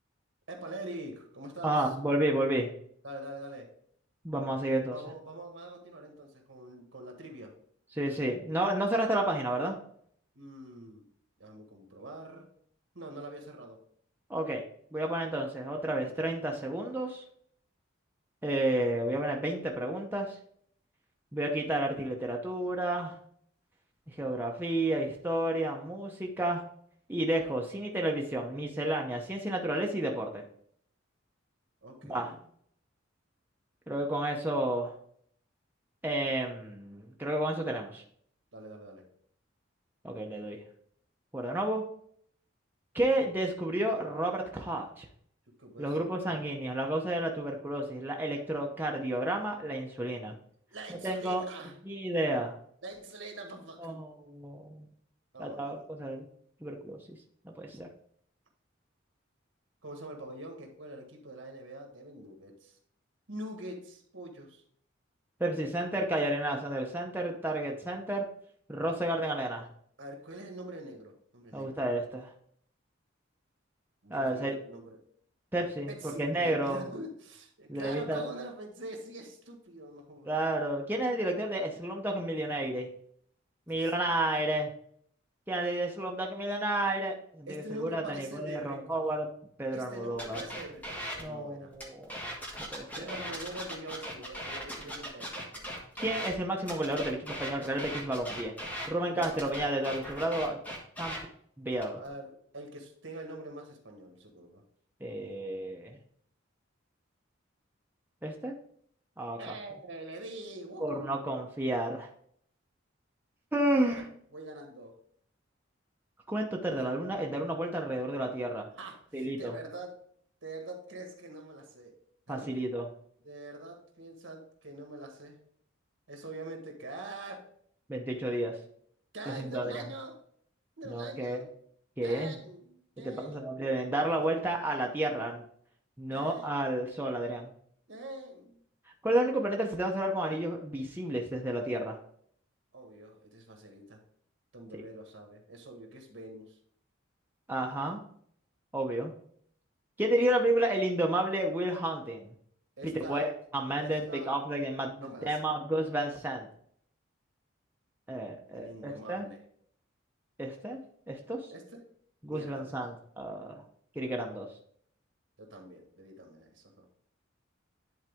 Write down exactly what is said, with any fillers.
Épale, Eric, ¿cómo Ah, estás? volví, volví. Dale, dale, dale. Vamos a seguir entonces. Vamos, vamos, vamos a continuar entonces con, con la trivia. Sí, sí. No, no cerraste la página, ¿verdad? Mm, Déjame comprobar. No, no la había cerrado. Ok, voy a poner entonces otra vez treinta segundos. Eh, voy a poner veinte preguntas. Voy a quitar arte y literatura, geografía, historia, música. Y dejo cine y televisión, miscelánea, ciencia y naturaleza y deporte. Ok. Va, creo que con eso, em, creo que con eso tenemos. Dale, dale, dale. Ok, le doy. Por de nuevo. ¿Qué descubrió Robert Koch? ¿Qué puede Los ser? grupos sanguíneos, la causa de la tuberculosis, la electrocardiograma, la insulina. La No insulina. tengo ni idea. La insulina, papá. Oh, la Vamos. causa de la tuberculosis. No puede ser. ¿Cómo se llama el pabellón que juega el equipo de la N B A? Deben Nuggets. Nuggets, pollos. Pepsi Center, Calle Arena Center Center, Target Center, Rose Garden Arena. A ver, ¿cuál es el nombre negro? Nombre Me negro. gusta esta. A ver, Búscate el sí, nombre. Pepsi, porque es Pepsi. negro. Le Claro, ¿para debiste- dónde lo pensé? Sí, estúpido, no jodas. Claro. ¿Quién es el director de Slumdog Millionaire? Millionaire. ¿Quién es el de Slumdog Millionaire? Santiago Este nombre Segura, Tony parece Cole, de Ron Rick. Howard, Pedro Este nombre Almodóvar. parece de Rick. No era. No, no puede Pedro ser. Almodóvar debió haber sido. Pero definitivamente no era. ¿Quién es el máximo goleador del equipo español Real Betis Balompié? Rubén Castro, Peña de Eduardo Sobrado, Campbell. A ver, el que tenga el nombre más español, supongo. Eh, ¿Este? Ah, Castro. ¡Eh! ¡Le di! Por no ¡Woohoo! confiar. Voy ganando. ¿Cuánto tarda la luna en dar una vuelta alrededor de la Tierra? ¡Ja! ¿De Facilito, verdad? ¿De verdad crees que no me la sé? facilito. ¿De verdad piensan que no me la sé? Es obviamente que... ¡Ah! veintiocho días. ¿Qué? ¿De un sesenta días. año? ¿De un No, año? ¿qué? ¿Qué? ¿Qué? ¿Qué te pasa? ¿Qué? No, de dar la vuelta a la Tierra, no ¿Qué? al Sol, Adrián. ¿Qué? ¿Cuál es el único planeta del sistema solar con anillos visibles desde la Tierra? Obvio, este es facilita. Tom bebé Sí. lo sabe. Es obvio que es Venus. Ajá, obvio. ¿Quién dirigió la película El indomable Will Hunting? Peter Esta, Weir, Sam Mendes, Big esta, Affleck y no Matt me la sé. Damon, Gus Van Sant. Eh, El eh, ¿este? indomable. ¿Este? ¿Estos? ¿Este? Gus Van Mierda. Sant. Ah, creí que eran dos. Yo también, le di también a eso, ¿no?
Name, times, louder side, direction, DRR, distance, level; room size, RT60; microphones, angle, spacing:
voice 1, 0.5-1.9 3.0-3.7 4.9-7.5 10.3-11.0 11.4-12.5 12.9-13.8 31.8-32.4 38.5-39.1 45.6-46.4 50.7-51.8 52.8-54.0 55.3-55.8 59.8-62.8 63.3-64.6 70.0-72.0 74.0-75.0 75.9-80.4 83.7-84.1 87.5-89.0 89.7-91.7 93.0-95.6 99.1-99.5 102.0-104.6 109.4-111.2 113.7-114.0 114.3-115.0 116.7-116.8 118.8-120.0 120.4-121.9 122.3-122.5 123.2-125.4 126.1-127.5 129.1-130.2 130.8-131.5 132.0-133.5 134.1-134.3 136.1-136.6 137.9-138.6 142.7-144.0 144.5-146.6 152.8-153.3 153.8-154.3 155.0-155.5 158.5-159.4 161.5-161.8 162.3-162.7 165.4-166.8, right 1 dB, 75° right, 2 dB, 1.6 m, -44 dB
voice 2, 1.6-2.7 4.2-5.0 7.9-9.8 14.3-14.6 14.9-17.2 18.4-20.4 21.3-23.2 24.1-26.6 27.1-30.4 32.0-32.3 33.9-34.9 36.0-38.0 40.0-40.6 41.3-41.8 42.9-45.1 45.8-50.3 50.9-52.5 53.8-54.9 55.4-56.3 56.6-57.2 57.4-57.9 65.4-68.3 68.7-69.7 71.5-72.3 74.1-74.5 75.5-76.9 77.7-78.2 80.2-82.9 83.7-84.7 85.5-89.3 89.6-90.4 91.2-92.1 92.7-93.1 96.0-98.5 98.9-100.6 101.0-101.2 101.6-102.0 105.0-106.0 108.2-108.5 109.2-109.5 110.8-112.1 113.5-114.0 116.3-118.6 119.1-119.5 122.3-122.9 127.9-128.6 129.3-129.8 130.9-131.4 132.0-132.4 133.0-135.4 136.0-137.5 139.0-142.0 147.5-148.0 148.7-149.1 150.0-152.3 152.8-153.3 153.5-156.5 158.1-159.3 160.4-160.8 161.1-161.4 162.2-163.6 164.0-164.5, right 1 dB, 10° right, 0 dB, 0.7 m, -31 dB
sound 1, 90.2-91.2 91.7-96.3 96.7-98.9 99.2-101.2 101.7-102.1, equal, 10° left, 1.3 m, -39 dB
10.5 x 4.0 x 3.6 m, 0.63 s
head